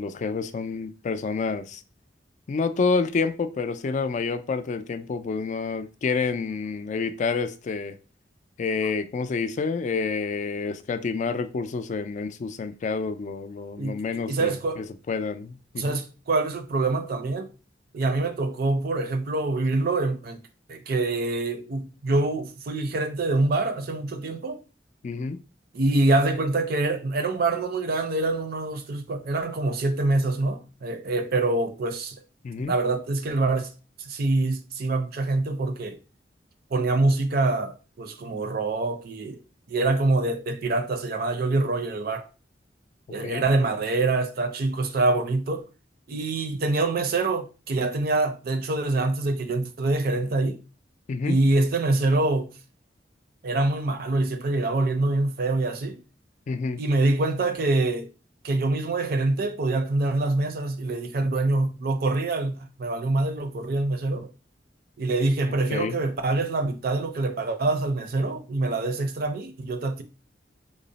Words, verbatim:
Los jefes son personas, no todo el tiempo, pero sí la mayor parte del tiempo, pues no quieren evitar este, eh, ¿cómo se dice? Eh, escatimar recursos en, en sus empleados lo, lo, lo ¿Y, y menos sabes que, que cuál, se puedan. Ujú. sabes cuál es el problema también? Y a mí me tocó, por ejemplo, vivirlo en, en que u- yo fui gerente de un bar hace mucho tiempo. Ujú. Y haz de cuenta que era un bar no muy grande, eran uno, dos, tres, cuatro, eran como siete mesas, ¿no? Eh, eh, pero pues la Ujú. verdad es que el bar sí, sí iba mucha gente porque ponía música pues como rock y, y era como de, de pirata, se llamaba Jolly Roger el bar. Ok. E- Era de madera, está chico, estaba bonito. Y tenía un mesero que ya tenía, de hecho, desde antes de que yo entré de gerente ahí. Ujú. Y este mesero era muy malo y siempre llegaba oliendo bien feo y así. Ujú. Y me di cuenta que, que yo mismo de gerente podía atender las mesas y le dije al dueño, lo corría, al- me valió madre, lo corría al mesero. Y le dije, prefiero que Ok. me pagues la mitad de lo que le pagabas al mesero y me la des extra a mí y yo te atiendo.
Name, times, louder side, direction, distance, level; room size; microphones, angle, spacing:
voice 1, 0.0-1.8 2.5-8.0 8.6-16.0 25.0-25.4 32.4-32.7 43.2-43.4 51.1-51.4 56.5-56.8 65.5-66.0, left 4 dB, 45° left, 0.3 m, -28 dB
voice 2, 13.8-14.8 15.8-17.5 17.9-20.4 20.7-24.6 25.7-32.2 32.6-33.7 34.0-36.0 36.7-39.4 39.7-42.3 43.1-45.7 46.1-50.6 51.2-52.5 53.4-56.0 56.8-58.1 58.4-64.3 65.0-70.0, right 2 dB, 55° right, 0.5 m, -25 dB
3.8 x 2.0 x 3.9 m
head